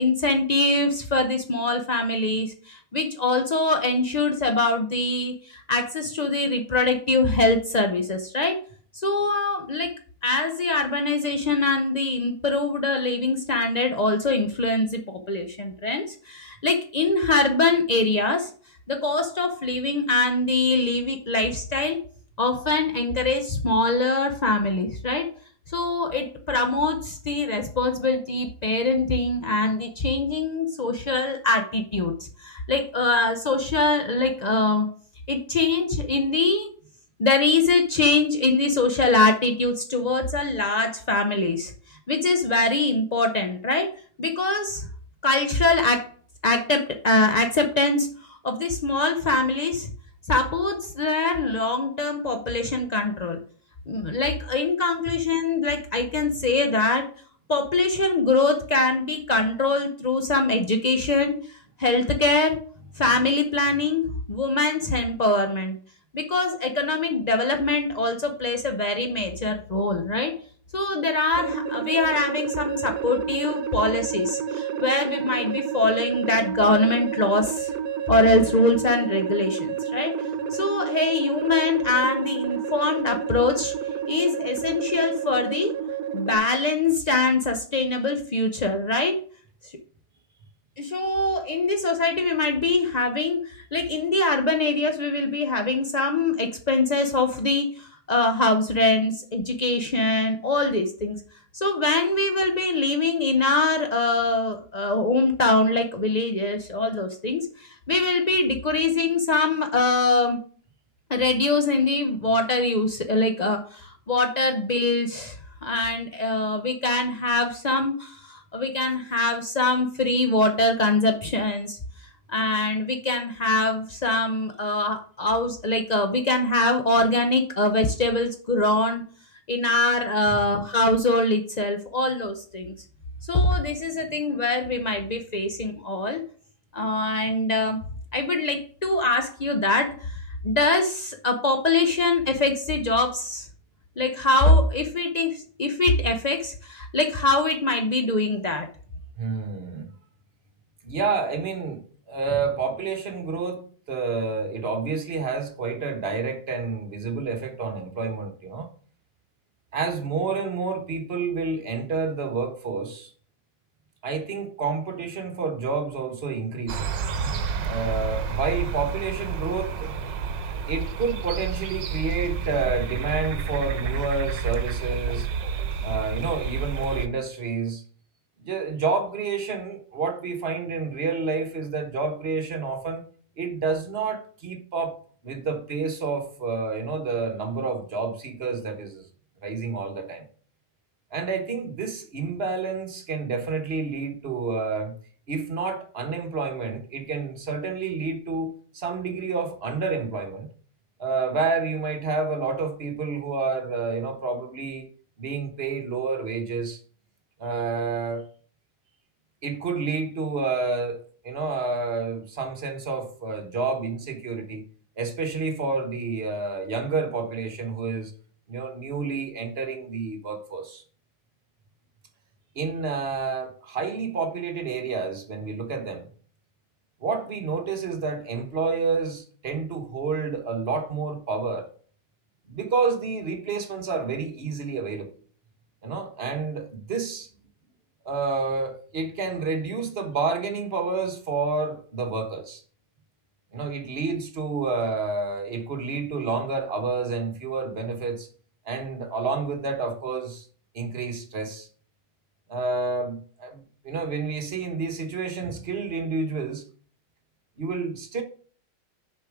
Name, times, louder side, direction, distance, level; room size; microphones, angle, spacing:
voice 1, 0.0-8.6 8.9-9.9 10.2-18.5 18.9-22.0 22.4-25.3 25.7-32.1 32.4-34.9 35.3-36.7 37.2-44.9 45.2-46.1 46.4-49.9 50.3-53.4 53.9-57.1 57.5-62.6 63.0-65.8 66.1-70.4 70.7-77.7 78.1-80.1 80.5-83.7 84.1-85.7 86.1-89.2 90.8-101.2 101.5-110.4 111.1-115.4 115.6-121.8 122.3-129.0 129.5-132.7 133.3-136.2 136.7-137.8 138.1-143.5 144.0-148.7, left 2 dB, 80° left, 0.3 m, -23 dB
sound 1, 71.4-86.4, right 8 dB, 65° right, 1.1 m, -30 dB
voice 2, 149.2-149.9 150.8-158.7 159.7-163.1 164.0-167.0 167.7-169.9 170.7-175.3 175.8-177.8 178.4-183.0 183.4-185.0 185.2-189.0 189.4-190.2 191.1-194.9 195.3-200.5 201.0-204.9 205.2-206.8 207.4-208.2 209.4-214.6 215.0-218.1 218.5-220.8 222.5-226.1 227.0-231.7 232.5-235.1 235.8-237.3 238.0-242.6 243.5-248.3 248.6-250.4 250.7-251.7 252.5-256.6 257.6-258.2, right 4 dB, 40° right, 1.3 m, -29 dB
sound 2, 166.7-177.1, right 6 dB, 80° right, 1.4 m, -29 dB
6.9 x 5.3 x 4.9 m
omnidirectional pair, 1.9 m